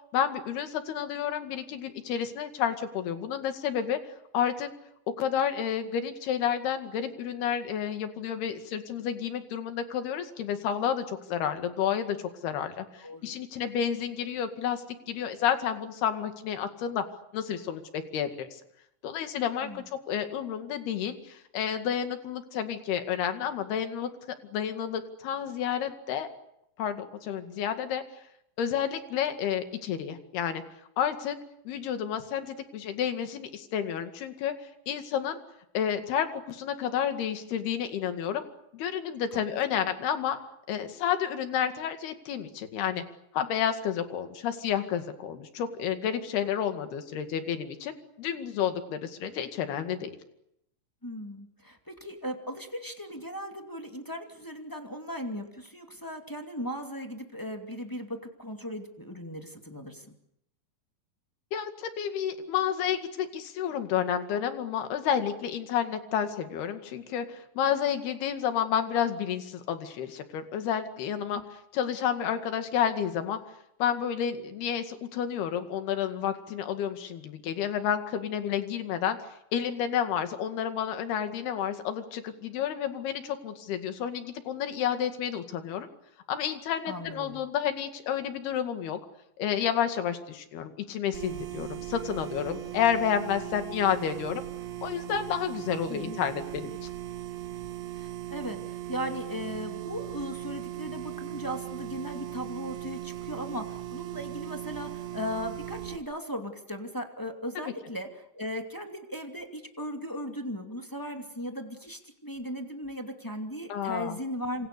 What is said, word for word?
Ben bir ürün satın alıyorum, bir iki gün içerisinde çer çöp oluyor. Bunun da sebebi artık o kadar, eee, garip şeylerden, garip ürünler, eee, yapılıyor ve sırtımıza giymek durumunda kalıyoruz ki ve sağlığa da çok zararlı, doğaya da çok zararlı. Doğru. İşin içine benzin giriyor, plastik giriyor. E, zaten bunu sen makineye attığında nasıl bir sonuç bekleyebilirsin? Dolayısıyla marka Evet. çok, eee, umurumda değil. Eee, dayanıklılık tabii ki önemli ama dayanılıkta dayanıklılıktan ziyade de pardon konuşamadım, ziyade de özellikle, eee, içeriği. Yani artık vücuduma sentetik bir şey değmesini istemiyorum. Çünkü insanın, eee, ter kokusuna kadar değiştirdiğine inanıyorum. Görünüm de tabii Çok önemli ama, eee, sade ürünler tercih ettiğim için, yani ha beyaz kazak olmuş, ha siyah kazak olmuş, çok, eee, garip şeyler olmadığı sürece benim için, dümdüz oldukları sürece hiç önemli değil. Hımm. Peki, eee, alışverişlerini genelde böyle internet üzerinden online mi yapıyorsun yoksa kendin mağazaya gidip, eee, bire bir bakıp kontrol edip mi ürünleri satın alırsın? Ya, tabii bir mağazaya gitmek istiyorum dönem dönem ama özellikle internetten seviyorum. Çünkü mağazaya girdiğim zaman ben biraz bilinçsiz alışveriş yapıyorum. Özellikle yanıma çalışan bir arkadaş geldiği zaman ben, böyle, niyeyse utanıyorum. Onların vaktini alıyormuşum gibi geliyor ve ben kabine bile girmeden elimde ne varsa, onların bana önerdiği ne varsa alıp çıkıp gidiyorum ve bu beni çok mutsuz ediyor. Sonra gidip onları iade etmeye de utanıyorum. Ama internetten Anlıyorum. olduğunda, hani, hiç öyle bir durumum yok. Eee, yavaş yavaş düşünüyorum, içime sindiriyorum, satın alıyorum. Eğer beğenmezsem iade ediyorum. O yüzden daha güzel oluyor internet benim için. Evet, yani, eee, bu, ııı, söylediklerine bakılınca aslında genel bir tablo ortaya çıkıyor ama bununla ilgili mesela, eee, birkaç şey daha sormak istiyorum. Mesela, eee, Tabii ki. özellikle, eee, kendin evde hiç örgü ördün mü? Bunu sever misin ya da dikiş dikmeyi denedin mi ya da kendi A! terzin var mı?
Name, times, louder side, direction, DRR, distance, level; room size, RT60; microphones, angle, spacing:
voice 1, 0.1-4.0 4.3-4.7 5.2-17.0 17.3-18.6 19.0-24.1 24.5-26.3 26.8-28.0 28.6-30.6 31.0-31.4 31.7-35.4 35.7-38.5 38.7-40.4 40.7-43.0 43.3-50.1 61.5-71.4 71.7-73.4 73.8-79.2 79.5-85.9 86.3-89.0 89.4-94.4 94.8-96.9 113.7-114.2, left 9 dB, 65° left, 8 dB, 4.0 m, -30 dB
voice 2, 13.0-13.3 19.6-19.9 39.3-39.4 51.0-60.1 86.9-87.4 95.9-96.2 97.9-114.7, equal, 10° left, 3 dB, 1.0 m, -37 dB
sound 1, 91.1-106.0, right 14 dB, 80° right, 3.9 m, -38 dB
28.5 x 27.5 x 6.9 m, 0.79 s
omnidirectional pair, 5.1 m